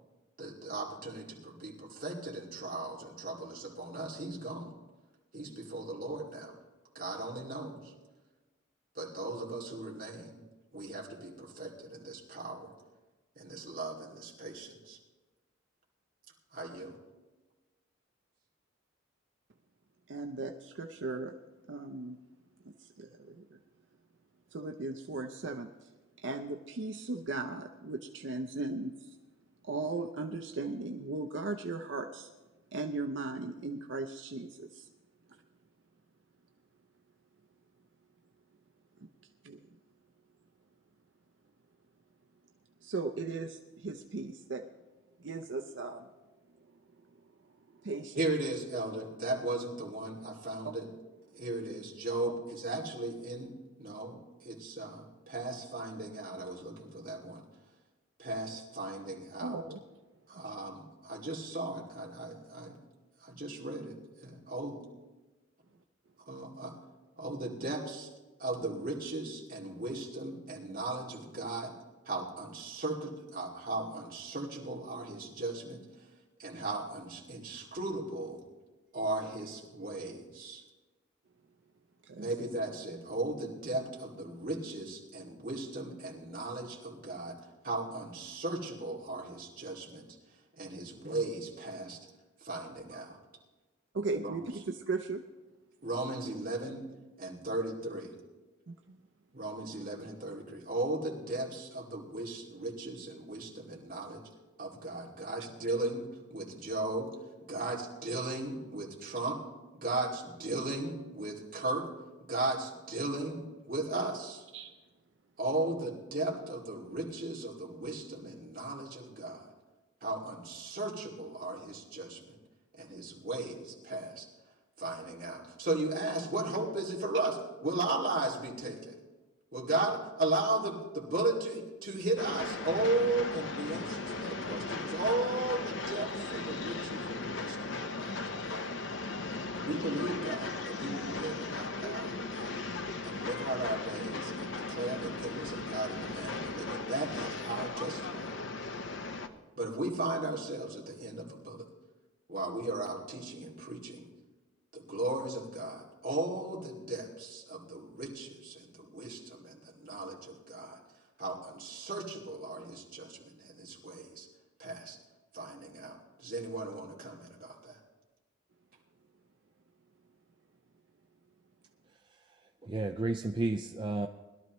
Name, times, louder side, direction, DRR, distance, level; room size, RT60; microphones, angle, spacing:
voice 1, 0.4-4.7 5.3-6.5 6.9-7.9 8.9-10.4 10.7-12.7 13.4-15.0 16.5-17.0 48.1-50.9 51.3-53.5 53.8-57.4 58.2-59.6 60.3-62.8 63.2-63.9 64.2-64.8 66.3-66.8 67.2-68.1 68.4-71.7 72.1-75.8 76.4-78.4 78.9-80.6 82.2-87.4 87.6-90.1 90.6-92.0 92.4-93.2 94.2-94.5 95.8-96.8 97.2-98.2 99.3-104.2 104.6-107.1 107.5-109.4 109.7-111.9 112.3-114.4 115.4-119.5 120.0-122.4 122.7-124.2 124.8-128.9 129.5-138.7 139.6-142.6 143.0-148.3 149.6-151.7 152.3-154.1 154.7-160.8 161.2-164.3 164.6-165.0 165.3-167.8, right 2 dB, 45° right, -3 dB, 2.4 m, -36 dB
voice 2, 20.1-21.3 21.7-22.2 22.6-23.6 24.5-25.7 26.2-29.2 29.6-32.3 32.7-34.9 39.4-39.7 42.8-44.6 45.2-46.1 47.8-48.2 59.4-59.8 82.0-82.3 93.9-95.2 98.7-99.0 114.5-114.7, right 3 dB, 70° right, 5 dB, 0.6 m, -37 dB
Train, 132.2-149.3, left 3 dB, 70° left, 0.8 m, -37 dB
voice 3, 171.9-174.1, right 2 dB, 25° right, 5 dB, 0.4 m, -34 dB
21.0 x 12.5 x 3.1 m, 1.2 s
head